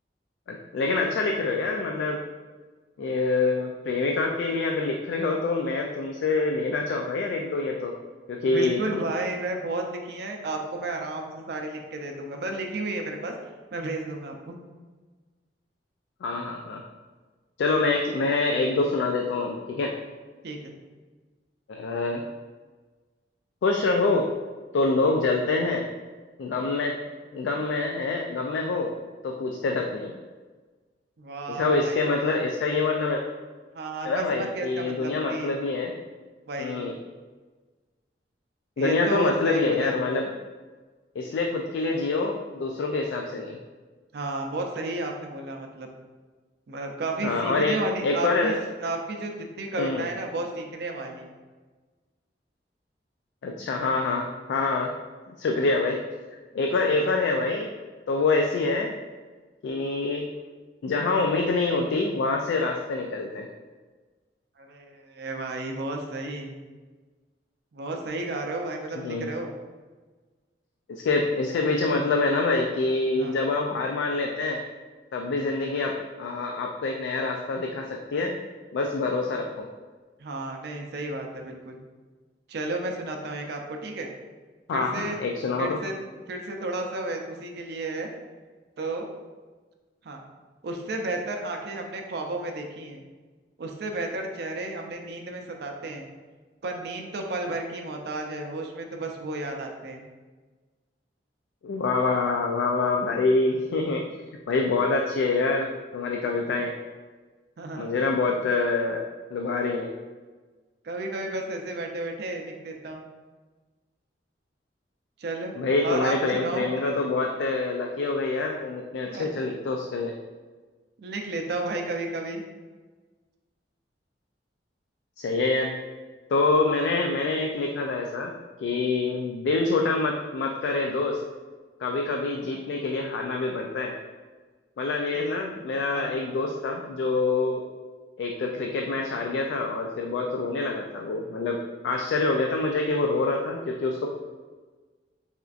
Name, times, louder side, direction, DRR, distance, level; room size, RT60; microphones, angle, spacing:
voice 1, 0.5-2.2 3.0-7.9 8.3-8.8 16.2-16.8 17.6-19.9 21.7-22.2 23.6-24.3 24.7-25.8 26.4-27.0 27.3-28.9 29.2-30.1 31.5-33.2 34.0-35.9 36.6-36.9 38.8-40.3 41.2-43.6 47.2-48.6 49.8-50.1 53.4-54.9 55.4-56.0 56.5-57.7 58.1-58.9 59.6-60.3 60.8-63.5 69.0-69.3 70.9-74.6 75.1-78.4 78.7-79.7 84.7-85.8 101.6-104.0 104.5-106.7 107.7-109.0 109.3-109.9 115.6-120.1 125.2-125.7 126.3-128.3 128.6-131.2 131.8-133.9 134.8-137.6 138.2-141.6 141.8-144.1, left 3 dB, 85° left, 1 dB, 0.3 m, -26 dB
voice 2, 8.5-13.3 13.7-14.6 20.4-20.7 31.2-32.0 33.7-35.6 36.5-36.8 38.8-40.0 44.1-45.9 46.7-51.3 57.0-57.1 64.6-66.5 67.7-69.5 73.1-73.3 80.2-81.8 82.5-84.1 84.7-85.2 85.6-85.9 86.3-88.1 88.8-89.1 90.0-90.2 90.6-93.0 93.6-96.1 96.6-100.0 107.6-108.2 110.8-113.0 115.2-115.5 115.8-116.6 119.1-119.6 121.0-122.4 135.0-135.3 135.9-136.2, right 2 dB, 65° right, 3 dB, 0.5 m, -32 dB
4.2 x 2.4 x 2.4 m, 1.3 s
head